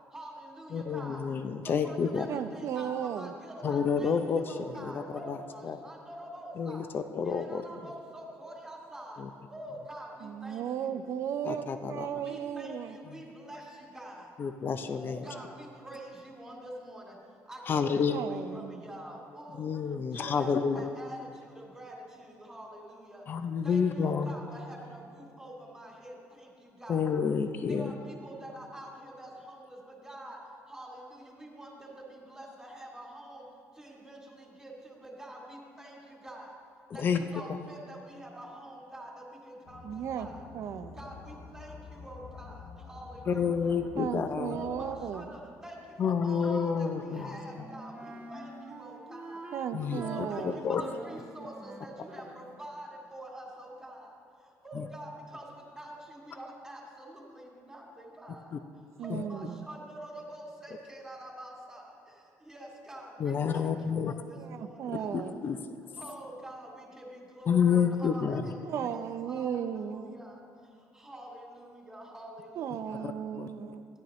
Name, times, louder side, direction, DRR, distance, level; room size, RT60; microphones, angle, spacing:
voice 1, 0.1-1.3 1.6-6.9 7.2-11.0 12.2-14.3 14.9-19.7 20.1-23.3 23.6-27.1 27.7-36.6 36.9-40.5 40.9-43.9 44.5-49.5 50.0-58.6 59.0-65.3 65.9-73.1, right 1 dB, 5° right, -3 dB, 2.8 m, -46 dB
voice 2, 0.7-2.3 3.6-4.4 4.8-5.4 5.6-5.8 6.6-7.6 9.2-9.3 11.4-12.1 14.4-15.2 17.7-18.2 19.6-20.9 23.3-24.3 26.9-27.9 37.0-37.2 43.3-44.6 46.0-47.3 49.7-50.0 50.4-50.8 54.7-54.9 58.5-58.6 59.1-59.2 63.2-64.1 65.1-65.8 67.5-68.4 73.0-73.1 73.4-73.5, left 6 dB, 40° left, 8 dB, 0.5 m, -29 dB
voice 3, 2.3-3.3 10.2-13.0 18.1-18.8 39.8-40.3 40.5-41.0 44.0-45.2 49.5-50.6 59.0-59.7 64.3-65.5 68.6-70.1 72.6-73.8, right 8 dB, 60° right, 10 dB, 0.5 m, -35 dB
sound 1, 39.6-46.2, left 5 dB, 75° left, 1.3 m, -49 dB
Wind instrument woodwind instrument, 46.8-52.5, right 2 dB, 25° right, 1.4 m, -46 dB
14.0 x 10.5 x 3.1 m, 2.5 s
cardioid pair, 125°, 5 cm